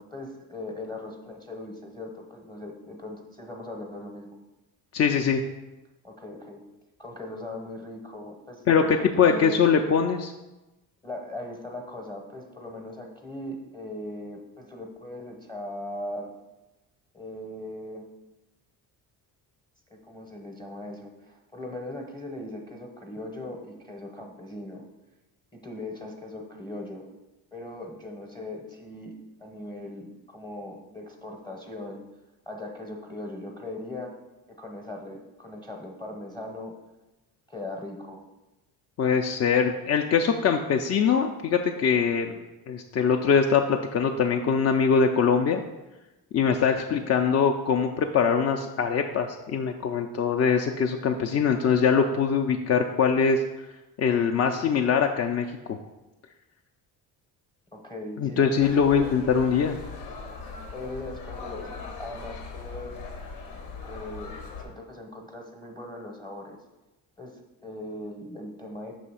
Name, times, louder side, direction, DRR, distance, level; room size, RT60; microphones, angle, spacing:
voice 1, 0.0-4.4 6.0-6.6 7.0-9.7 11.0-16.3 17.1-18.1 19.9-24.8 25.5-27.1 27.5-32.0 32.5-34.1 34.5-36.8 37.5-38.3 57.7-59.2 60.7-61.7 62.0-63.0 63.9-66.6 67.2-69.0, left 1 dB, 10° left, 2 dB, 0.8 m, -39 dB
voice 2, 4.9-5.4 8.7-10.3 39.0-42.3 42.7-45.6 46.3-53.4 54.0-55.8 58.2-59.8, left 6 dB, 40° left, 3 dB, 0.4 m, -23 dB
sound 1, 58.6-64.6, left 4 dB, 90° left, 1.0 m, -40 dB
6.0 x 2.8 x 5.5 m, 1.0 s
cardioid pair, 90°, 41 cm